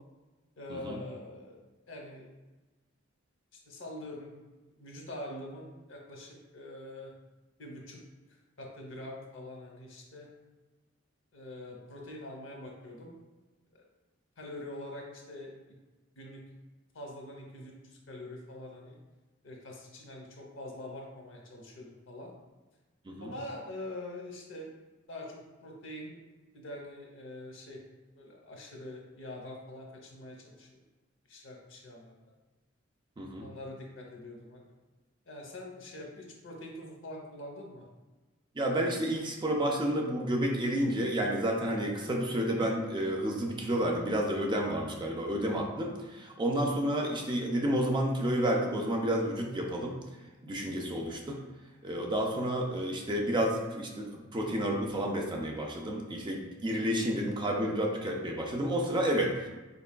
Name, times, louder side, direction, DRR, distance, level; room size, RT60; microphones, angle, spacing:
voice 1, 0.6-1.6 1.9-2.3 3.7-4.3 4.8-7.1 7.6-8.0 8.6-10.3 11.3-13.1 13.7-13.8 14.4-15.5 16.1-16.4 16.9-19.0 19.4-22.3 23.2-24.7 25.1-26.3 26.5-27.8 28.2-30.7 31.3-32.1 33.4-34.6 35.3-37.8, left 1 dB, 75° left, 0 dB, 0.8 m, -44 dB
voice 2, 33.2-33.5 38.6-49.9 50.4-51.4 51.8-59.5, right 1 dB, 25° right, 0 dB, 0.4 m, -30 dB
4.0 x 3.3 x 2.2 m, 1.2 s
head